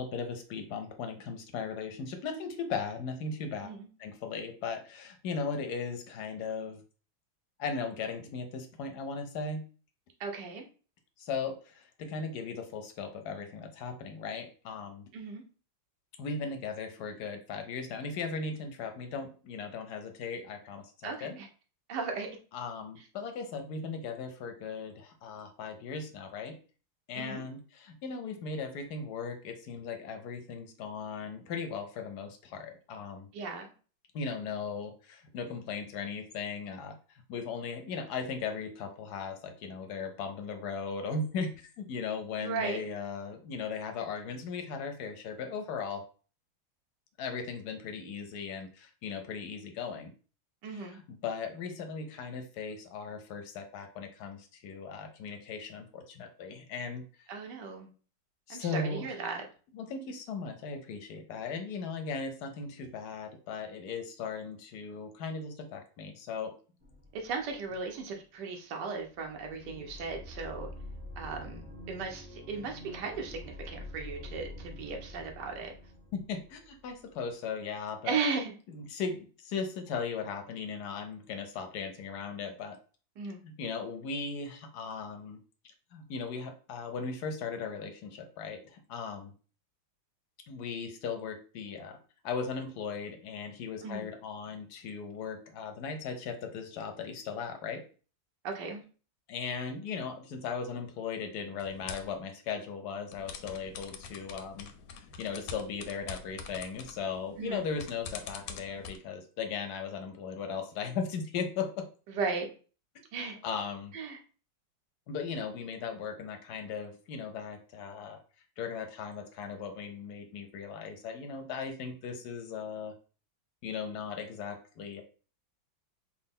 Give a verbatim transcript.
A bit of a speed bump when it comes to my relationship. Nothing too bad, nothing too bad, Mhm. thankfully, but, you know, it is kind of, I don't know, getting to me at this point, I wanna say. Okay. So, to kinda give you the full scope of everything that's happening, right? Um, Mhm. we've been together for a good five years now, and if you ever need to interrupt me, don't, you know, don't hesitate. I promise it's all good. Okay. Alright. Um, but like I said, we've been together for a good, uh, five years now, right? Mhm. And, you know, we've made everything work. It seems like everything's gone pretty well for the most part. Um, Yeah. you know, no no complaints or anything. Uh, we've only you know, I think every couple has, like, you know, their bump in the road or, you know, when Right. they, uh, you know, they have their arguments, and we've had our fair share, but overall, everything's been pretty easy and, you know, pretty easygoing. Mhm. But recently, we kind of face our first setback when it comes to, uh, communication, unfortunately, and Oh, no. I'm sorry to so hear that. well, thank you so much, I appreciate that, and, you know, again, it's nothing too bad, but it is starting to kinda just affect me, so It sounds like your relationship's pretty solid from everything you've said, so, um, it must it must be kind of significant for you to to be upset about it. I suppose so, yeah, but to just to tell you what happened, you know, I'm gonna stop dancing around it, but, Mhm. you know, we, um, you know, we ha uh, when we first started our relationship, right, um, we still worked the, uh I was unemployed, and he was Mhm. hired on to work, uh, the night side shift at this job that he's still at, right? Okay. And, you know, since I was unemployed, it didn't really matter what my schedule was. I was still able to, um, you know, to still be there and everything. So, you know, Mhm. there was no setback there because, again, I was unemployed. What else did I have to do? Right. um, but you know, we made that work, and that kind of, you know, that uh, during that time, that's kind of what we made me realize that, you know, I think this is, uh, you know, not exactly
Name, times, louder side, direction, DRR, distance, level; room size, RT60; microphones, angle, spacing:
voice 1, 0.0-3.7 4.0-6.8 7.6-9.7 11.2-15.1 16.2-21.4 22.5-26.6 27.1-33.3 34.1-37.0 37.3-46.0 47.2-50.1 50.8-57.3 58.5-59.2 59.7-66.5 76.1-78.2 78.7-82.8 83.4-85.4 85.6-89.3 90.5-92.0 92.2-97.8 99.3-104.7 105.2-111.9 113.4-113.9 115.1-118.2 118.6-122.9 123.6-125.0, left 5 dB, 65° left, 6 dB, 1.0 m, -37 dB
voice 2, 10.2-10.6 15.1-15.4 21.0-21.5 21.9-22.3 27.1-27.4 33.3-33.7 42.4-42.8 50.6-51.0 57.3-57.9 58.5-59.4 67.1-70.7 71.2-75.7 78.0-78.6 83.2-83.4 93.8-94.1 98.4-98.8 107.4-107.7 112.1-112.5 113.1-113.4 113.9-114.2, right 4 dB, 65° right, 2 dB, 1.4 m, -36 dB
sound 1, 66.8-68.4 69.0-77.0, left 1 dB, 35° right, 0.9 m, -47 dB
sound 2, 101.6-102.2 103.1-109.0, left 6 dB, 85° left, 1.4 m, -45 dB
4.9 x 2.2 x 3.6 m, 0.38 s
omnidirectional pair, 2.2 m